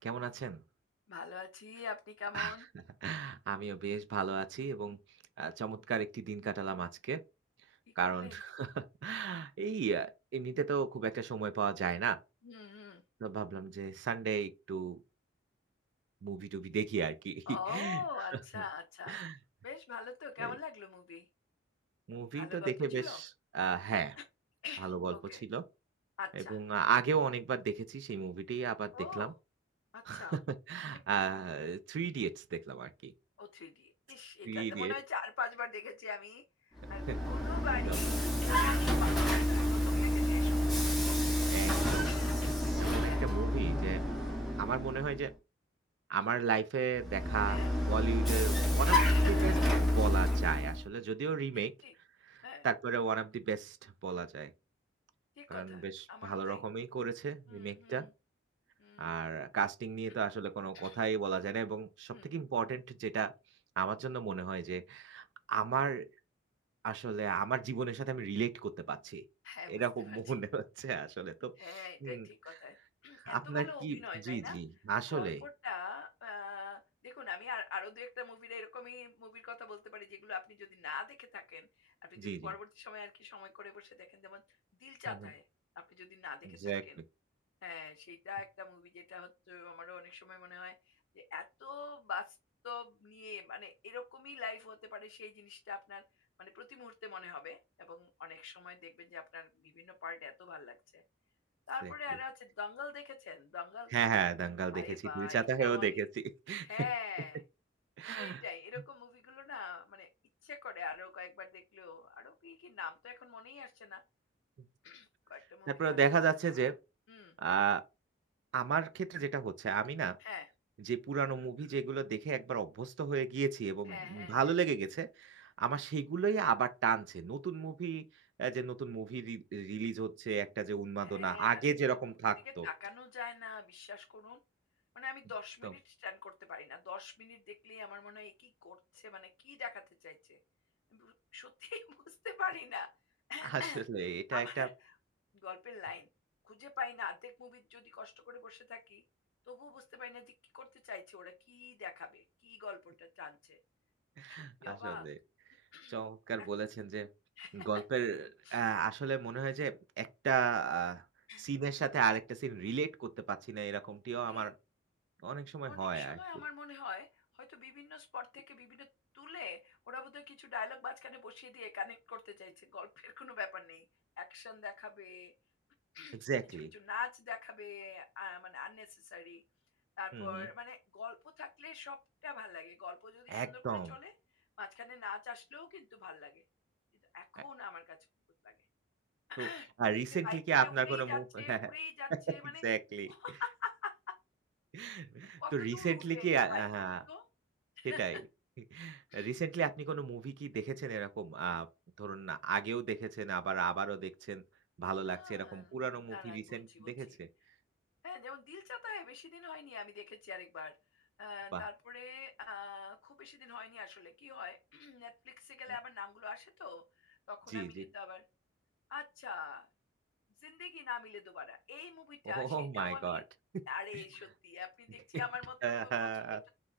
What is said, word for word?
কেমন আছেন? ভালো আছি। আপনি কেমন? আমিও বেশ ভালো আছি এবং আ চমৎকার একটি দিন কাটালাম আজকে। কি কারণ করলেন? এই আ এমনিতে তো খুব একটা সময় পাওয়া যায় না। হুম, হুম। তো ভাবলাম যে সানডে একটু মুভি-টুভি দেখি আরকি। ও আচ্ছা, আচ্ছা। বেশ ভালো তো। এই কেমন লাগলো মুভি? মুভি ভালো তো গল্প দেখে ছিল? বেশ আ হ্যাঁ, ভালো গল্প ওকে। ছিল আচ্ছা। এবং আ আগেও অনেকবার দেখেছি সেই মুভিটি আবার ও দেখলাম। আচ্ছা। আ 'থ্রি ইডিয়টস' দেখলাম আরকি। ও থ্রি ডি। ইস! 'থ্রি এটা তো মনে হয় ইডিয়টস' চার পাঁচ বার দেখেছি আমি। আর কোনবারই ভালো হয় না। প্রথম থেকে শেষ অবধি। একদম। এমন একটা মুভি যে আমার মনে হয় যে আমার লাইফে দেখা হ্যাঁ, বলিউডের ওয়ান অফ দি বেস্ট বলা যায় আসলে। যদিও ঠিক, রিমেক, ঠিক। হ্যাঁ, তারপরে ওয়ান অফ দি বেস্ট বলা যায়। ঠিক কারণ কথা। বেশ আমারও ভালো তাই। রকমই করেছে হুম, রিমেকটা। হুম, হুম, আর কাস্টিং নিয়ে তো আসলে কোনো কথাই বলা যায় না এবং হুম, সবথেকে ইম্পোর্টেন্ট যেটা আমার জন্য মনে হয় যে আমার আসলে আমার জীবনের সাথে আমি রিলেট করতে পারছি। হ্যাঁ, বুঝতে এরকম পারছি। মনে হচ্ছে আসলে। তো হ্যাঁ, এটাই উম ঠিক কথা। এত আপনার ভালো কি অভিনয়, জি, তাই না? জি, আসলেই। গল্পটা আ দেখুন আমি আর আরো দুই এক টা মুভির এরকমই মুভির কথা বলতে পারি যেগুলো আপনি যদি না দেখে থাকেন, আপনি জি, যদি জি। পরবর্তী সময়ে আরকি সময় করে বসে দেখেন যেমন 'দিল হুম, চাহতা হুম। হ্যায়' আপনি যদি না দেখে থাকেন এক্সাক্টলি। হ্যাঁ, সেইটা একটা মুভি যেটা হচ্ছে আমারও অনেক সময় মনে হয় যে এত বাস্তব নিয়ে মানে এরকমই লাইফ হতে পারে সেই জিনিসটা আপনার মানে প্রতি মুহূর্তে মনে হবে এবং অনেক সময় দেখবেন যে আপনার বিভিন্ন পার্ট এত ভাল লাগছে। তারপরে এক্সাক্টলি। আরো আছে 'দঙ্গল' দেখেছেন? 'দঙ্গল'? হ্যাঁ, হ্যাঁ, 'দাঙ্গাল' আরে দেখেছি, 'দিল বাহ! চাহতা হ্যায়ও' এটাও দেখেছি। হ্যাঁ, সেইটাই। এরকম মুভিগুলো না মানে ইচ্ছে করে আরো কয়েকবার দেখলেও আরো কি, কি নাম তো এখন মনেই আসছে না। কয়েকটা মুভি তারপরে আছে। দেখা যাচ্ছে যে হুম, আ আমার ক্ষেত্রে যেটা হচ্ছে আমি না হ্যাঁ, যে পুরানো মুভি যেগুলো দেখে একবার অভ্যস্ত হয়ে গিয়েছি এবং হ্যাঁ, হ্যাঁ, ভালো হ্যাঁ। লেগে গেছে, আমার সেগুলোই আবার টানছে। নতুন মুভি অ্যা যে নতুন মুভি রি রিলিজ হচ্ছে একটা যে উন্মাদনা হ্যাঁ, আগে আরে যেরকম ওদিকে থাকতো। তাকানো যায় না বিশ্বাস করুন। মানে আমি দশ একদম মিনিট স্ট্যান্ড করতে পারি না। দশ মিনিট দেখলেই আমার মনে হয় এ কি করছে? মানে কি দেখাতে চাইছে? বু সত্যিই বুঝতে পারি না। আসলে এটা একটা আমার গল্পের লাইন খুঁজে পাই না। অর্ধেক মুভি যদি কষ্ট করে বসে থাকি, তবুও বুঝতে পারি না যে কি করতে চাইছে ওরা? কি দেখাবে? কি গল্পটা টানছে? সত্যি অবাক। আসলে চমৎকার এক বলেছেন যে গল্পের আ আসলে মনে হয় যে একটা আ সিনের সাথে আরেকটা সিন রিলেট করতে পারছি না এরকমটিও আমার ঠিক অনেক সময় অনেক হয় সময় আরকি। আমার মনে হয় হয়তো বিভিন্ন স্পট থেকে বিভিন্ন তুলে ওরা বোধহয় কিছু ডায়লগ মাঝখানে বসিয়ে দিয়ে কানেক্ট করতে চাইছে গল্পের কোনো ব্যাপার নেই অ্যাকশন দেখাবে কিছু এক্সাক্টলি। কিছু নাচ দেখাবে আহ, মানে আননেসেসারি হুম, তারপর হুম। মানে গল্প থাকলে সবটা ভাল লাগে গল্প যদি সুন্দর করে একদম। চলে মাঝখানে নাচ আসলেও কিন্তু ভাল লাগে কিন্তু অ্যা এখন আমার কাছে অদ্ভুত লাগে তো আ যে রিসেন্টলি বাইক কি করে আপনার উড়েই কোনো মু যাচ্ছে হ্যাঁ, হ্যাঁ। উড়েই যাচ্ছে মানে এক্সাক্টলি। তো কতটুকু রিসেন্টলি উড়বে কি আ ভাই হ্যাঁ, বলুন তো সেটাই। রিসেন্টলি আপনি কোনো মুভি কি দেখেছেন এরকম? আ ধরুন না আগেও দেখেছেন আবার আবারও দেখছেন, ভালো লাগছে এরকম হ্যাঁ, পুরানো মুভি দাঁড়ান রিসেন্ট বলছি, বলছি। দেখেছে? হ্যাঁ, যেমন 'দিল চাহতা হ্যায়' বেশিদিন হয়নি আমি দেখেছি আরেকবার। আ বাহ! তারপরে আ খুব বেশিদিন হয়নি আসলে। কি হয় Netflix এ গেলে হুম, আবার নামগুলো আসে তো, তখন জি, আমি জি। কিন্তু আবার আচ্ছা, 'জিন্দেগি না মিলে দোবারা' এই মুভিটা ওহ সেটাও মাই আমি গড! আরে সত্যি আপনি দেখছি আমার মতো ছোট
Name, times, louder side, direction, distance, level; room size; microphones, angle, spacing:
voice 1, 0.0-0.6 2.3-2.5 3.0-5.0 5.4-7.2 8.0-12.2 13.2-15.0 16.2-18.0 18.3-18.4 19.1-19.4 20.4-20.5 22.1-23.3 23.5-24.2 24.8-25.1 25.4-25.6 26.4-29.3 30.1-30.4 30.7-33.1 34.4-34.9 37.1-37.2 37.9-38.0 41.5-42.1 42.8-44.0 44.6-45.3 46.1-47.6 47.9-51.7 52.6-54.5 55.5-58.1 59.0-63.3 63.8-66.1 66.8-69.2 69.7-72.3 73.2-74.0 74.2-75.4 82.2-82.5 86.6-86.8 101.8-101.9 103.9-106.1 106.5-106.7 108.0-108.4 115.7-116.8 117.4-117.8 118.5-120.2 120.9-128.0 128.4-132.7 135.6-135.7 143.4-144.7 154.2-155.2 155.9-157.1 157.5-161.0 161.4-164.5 165.2-166.2 176.2-176.7 180.1-180.5 183.3-183.9 189.4-189.5 189.8-191.7 192.6-193.1 194.7-197.0 198.0-198.2 198.7-201.7 202.0-204.4 204.8-207.3 211.5-211.6 217.5-217.8 222.4-223.2 225.6-226.4, right 6 dB, 70° right, 0.3 m, -34 dB
voice 2, 1.1-2.7 8.0-8.4 12.4-13.0 17.5-19.2 19.6-21.3 22.3-23.2 24.6-25.4 26.2-26.6 28.9-29.3 29.9-30.4 33.4-36.4 36.7-38.2 38.4-41.0 42.1-42.6 43.0-43.2 46.1-46.3 47.5-47.7 49.1-49.7 51.5-51.9 52.4-52.7 55.4-56.6 57.5-58.1 58.8-59.1 60.7-61.0 62.1-62.3 69.4-69.8 70.1-70.2 71.6-72.8 73.0-74.6 75.1-84.4 84.8-85.4 85.9-86.9 87.6-92.4 92.6-96.0 96.4-99.5 99.7-101.0 101.7-103.9 104.7-106.0 106.6-107.4 108.1-110.1 110.4-114.0 114.8-116.0 117.1-117.4 120.2-120.5 123.9-124.5 131.0-131.7 132.6-134.4 135.0-140.4 140.9-142.9 143.3-143.8 144.3-144.7 145.4-146.1 146.5-149.0 149.5-153.6 154.3-155.1 155.7-156.0 156.4-156.5 157.4-157.7 158.4-158.6 161.3-161.5 164.3-164.5 165.7-167.1 167.3-168.9 169.1-173.8 174.2-175.3 175.9-176.2 176.9-179.4 180.0-182.0 182.2-184.1 184.6-186.4 187.1-188.0 189.3-189.7 190.2-192.6 193.1-193.9 195.4-196.6 197.1-197.2 197.8-198.2 199.1-199.3 205.0-205.7 206.1-207.2 208.0-210.7 211.2-218.2 218.9-219.7 220.4-223.2 223.7-226.1, left 6 dB, 85° left, 0.4 m, -44 dB
Vehicle, 36.8-45.3 47.0-50.8, left 1 dB, ahead, 0.6 m, -30 dB
3.1 x 2.2 x 3.6 m
head